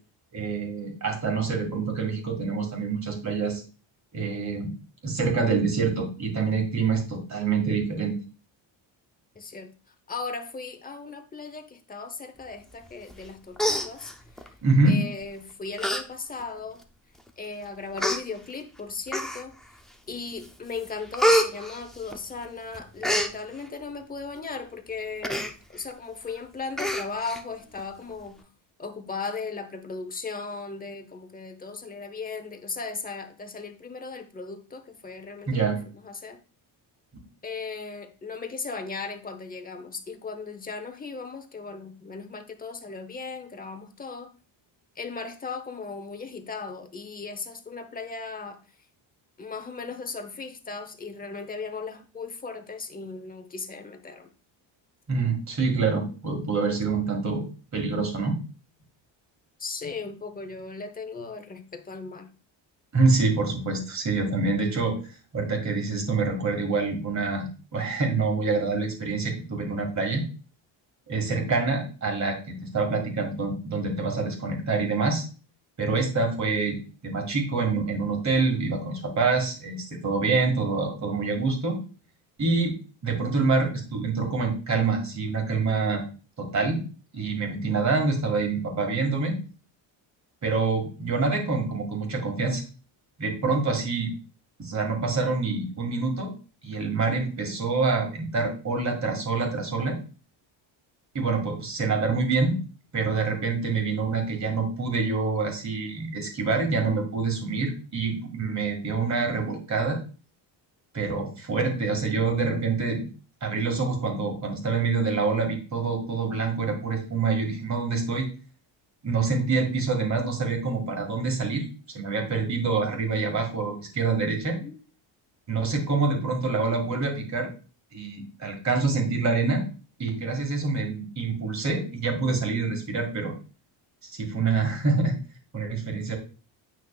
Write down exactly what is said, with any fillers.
eh, hasta, no sé, de pronto que en México tenemos también muchas playas eh, cerca del desierto y también el clima es totalmente diferente. Es cierto. Ahora fui a una playa que estaba cerca de esta que, de las Tortugas. Ujú. Eh, fui el año pasado eh, a grabar un videoclip, por cierto, y me encantó, se llama Todosana. Lamentablemente no me pude bañar porque, o sea, como fui en plan de trabajo, estaba como ocupada de la preproducción, de como que todo saliera bien, de, o sea, de, sa- de salir primero del producto, que fue realmente lo que Ya. fuimos a hacer. Eh, no me quise bañar en cuanto llegamos. Y cuando ya nos íbamos, que bueno, menos mal que todo salió bien, grabamos todo, el mar estaba como muy agitado y esa es una playa más o menos de surfistas y realmente habían olas muy fuertes y no quise meterme. Mm, sí, claro, pu- pudo haber sido un tanto peligroso, ¿no? Sí, un poco, yo le tengo el respeto al mar. Mm, sí, por supuesto, sí, yo también. De hecho, ahorita que dices esto me recuerda igual una no muy agradable experiencia que tuve en una playa eh, cercana a la que te estaba platicando, don- donde te vas a desconectar y demás. Pero esta fue de más chico, en, en un hotel, iba con mis papás, este, todo bien, todo, todo muy a gusto. Y de pronto el mar estu- entró como en calma, así, una calma total. Y me metí nadando, estaba ahí mi papá viéndome, pero yo nadé con, como con mucha confianza. De pronto así, o sea, no pasaron ni un minuto y el mar empezó a aventar ola tras ola tras ola y bueno, pues sé nadar muy bien, pero de repente me vino una que ya no pude yo así esquivar, ya no me pude sumir y me dio una revolcada, pero fuerte. O sea, yo de repente abrí los ojos cuando, cuando estaba en medio de la ola, vi todo, todo blanco, era pura espuma, y yo dije, no, ¿dónde estoy? No sentía el piso, además no sabía cómo para dónde salir, se me había perdido arriba y abajo, izquierda, derecha. Ujú. No sé cómo de pronto la ola vuelve a picar y alcanzo a sentir la arena y gracias a eso me impulsé y ya pude salir y respirar, pero sí fue una, una experiencia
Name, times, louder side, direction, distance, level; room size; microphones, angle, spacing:
voice 1, 0.3-3.6 4.1-4.7 5.0-8.2 14.6-15.0 35.5-35.8 55.1-57.4 57.7-58.4 62.9-65.0 65.3-70.2 71.1-75.3 75.8-76.8 77.0-81.8 82.4-82.8 83.0-86.0 86.4-86.8 87.1-89.4 90.4-92.6 93.2-94.1 94.6-96.3 96.6-100.0 101.1-102.6 102.9-110.0 110.9-113.0 113.4-118.3 119.0-121.7 121.9-124.6 125.5-127.5 127.9-129.7 130.0-133.3 134.0-135.2 135.5-136.2, right 4 dB, 35° right, 2.0 m, -26 dB
voice 2, 9.3-14.1 14.9-16.8 17.4-19.5 20.1-28.4 28.8-36.4 37.4-44.3 45.0-48.6 49.4-54.3 59.6-62.3 124.6-124.8, left 4 dB, 20° left, 0.9 m, -37 dB
Human voice, 13.1-13.3 13.6-14.5 15.2-15.4 15.8-16.0 16.4-16.5 17.3-17.4 18.0-18.2 19.1-19.6 20.1-20.5 20.8-22.5 22.7-23.3 25.2-25.5 25.9-26.0 26.3-26.4 26.8-27.4 27.8-27.9, equal, ahead, 0.5 m, -26 dB
9.2 x 5.8 x 2.4 m
cardioid pair, 130°, 47 cm